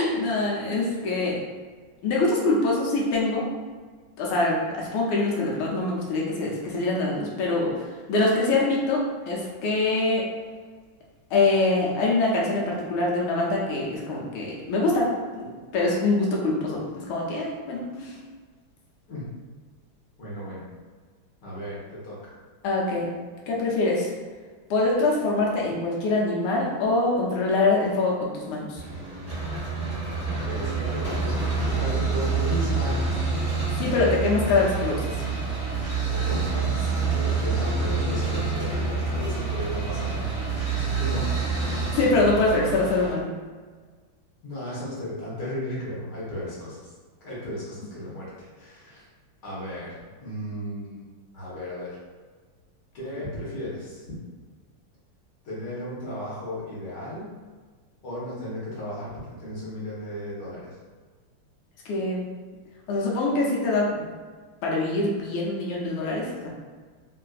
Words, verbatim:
No, es que de gustos culposos sí tengo. O sea, supongo que hay unos que de verdad no me gustaría que, se, que salieran a la luz, pero de los que sí admito es que eh, hay una canción en particular de una banda que es como que me gusta, pero es un gusto culposo. Es como que, eh, bueno. Bueno, bueno. A ver, te toca. Ah, ok. ¿Qué prefieres? ¿Poder transformarte en cualquier animal o controlar el fuego con tus manos? Sí, pero te quemas cada vez que lo usas. Sí, pero no puedes regresar a ser humano. No, eso no es tan terrible, creo. Hay peores cosas. Hay peores cosas que la muerte. A ver. mm, a ver, a ver. ¿Qué prefieres? ¿Tener un trabajo ideal o no tener que trabajar porque tienes un millón de dólares? Es que, o sea, supongo que sí te da para vivir bien un millón de dólares. O sea,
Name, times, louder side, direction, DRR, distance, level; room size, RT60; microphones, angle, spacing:
voice 1, 0.0-1.4 2.0-3.5 4.2-7.8 8.1-10.3 11.3-18.1 22.6-23.1 23.5-24.1 24.7-28.8 33.8-35.2 40.6-40.9 42.0-43.3 61.9-62.2 62.9-64.1 64.6-66.5, left 2 dB, 85° left, -3 dB, 1.6 m, -24 dB
voice 2, 20.2-20.7 21.4-22.4 30.3-33.1 36.0-41.3 41.6-41.8 44.4-46.9 47.2-49.1 49.4-49.9 50.2-52.0 52.9-54.0 55.4-57.3 58.0-60.7, left 1 dB, 55° left, -8 dB, 1.6 m, -35 dB
sound 1, 28.8-43.1, right 4 dB, 35° left, 1.6 m, -27 dB
3.7 x 2.5 x 2.3 m, 1.5 s
omnidirectional pair, 2.3 m